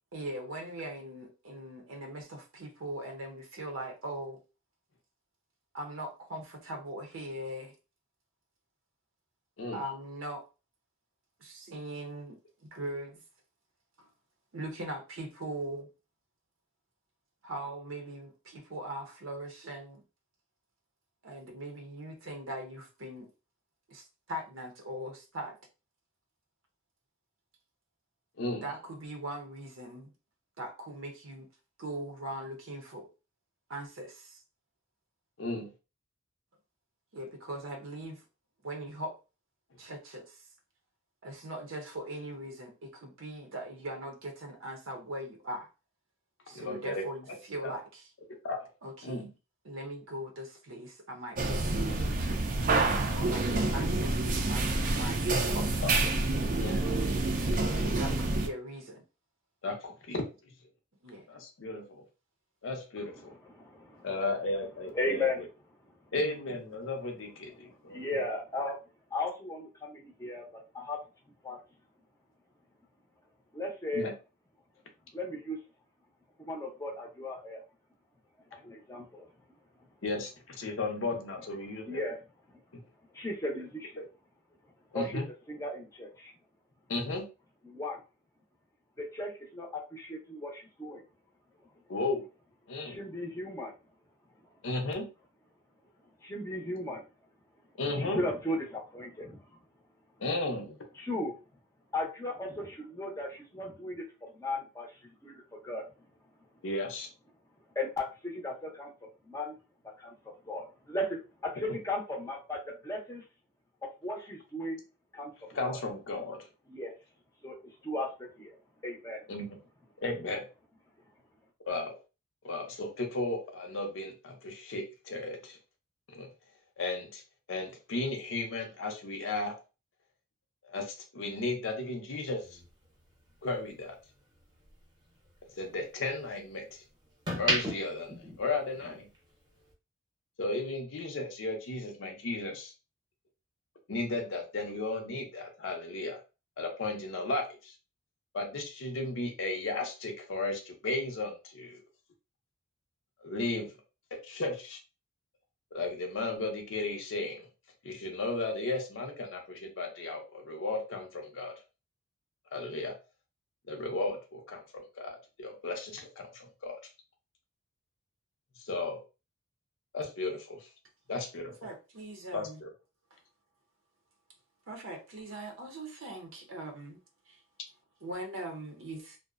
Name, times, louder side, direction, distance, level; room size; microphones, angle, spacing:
voice 1, 0.1-4.4 5.7-7.8 9.7-10.5 11.4-13.2 14.0-14.1 14.5-15.9 17.4-20.0 21.2-23.3 23.9-25.6 28.6-30.1 30.6-31.5 31.8-33.1 33.7-34.4 37.1-38.2 38.6-39.1 39.8-40.4 41.2-45.7 46.5-48.0 48.8-49.2 49.6-52.5 53.1-54.6 54.9-55.8 57.6-59.0 61.0-61.3 66.1-66.5 171.6-172.6 174.7-177.0 177.3-177.4 178.0-179.2, right 1 dB, 85° right, 0.6 m, -40 dB
voice 2, 35.4-35.7 46.5-47.4 47.6-47.7 48.4-48.7 49.0-49.3 55.8-55.9 56.5-57.0 57.5-58.2 59.6-60.5 61.3-62.0 62.6-63.3 64.0-65.4 66.1-68.2 73.9-74.1 80.0-82.0 82.7-82.8 84.0-84.1 84.9-85.3 86.9-87.3 91.9-92.2 92.7-93.0 94.6-95.1 97.8-98.2 100.2-100.8 106.6-107.1 115.5-116.5 119.3-119.6 120.0-120.4 121.7-122.0 122.4-125.6 126.1-126.3 126.8-127.2 127.5-129.6 130.6-132.6 133.4-134.0 135.5-136.8 137.3-139.1 140.4-142.7 143.9-146.2 146.6-147.7 148.3-151.8 153.2-153.7 154.2-154.8 155.7-157.5 157.8-161.6 162.5-163.0 163.7-166.8 168.6-169.0 169.9-170.7 171.1-171.7 172.3-172.7, left 2 dB, 75° left, 0.6 m, -35 dB
Ticking museum exhibit, 51.4-58.5, right 2 dB, 40° right, 0.3 m, -28 dB
voice 3, 63.5-64.1 64.9-65.4 67.9-68.8 69.1-70.4 70.7-71.0 71.4-71.6 73.5-74.1 75.1-75.6 76.4-77.6 78.5-79.3 81.9-82.2 83.1-84.0 84.9-85.2 85.5-86.3 87.6-88.0 89.0-91.0 92.8-93.7 96.2-97.0 97.9-99.4 101.0-101.3 101.9-104.0 104.3-104.9 105.2-105.8 107.8-108.9 109.3-109.5 109.8-110.1 110.4-112.6 112.8-113.2 114.0-114.8 115.1-115.3 115.6-115.8 116.7-116.9 117.4-117.5 117.8-118.6 118.8-119.2, left 1 dB, 15° left, 0.5 m, -36 dB
sound 1, 132.4-134.8 135.2-136.6 137.0-139.2 139.5-139.7, right 1 dB, 20° right, 0.7 m, -35 dB
2.6 x 2.0 x 2.3 m
head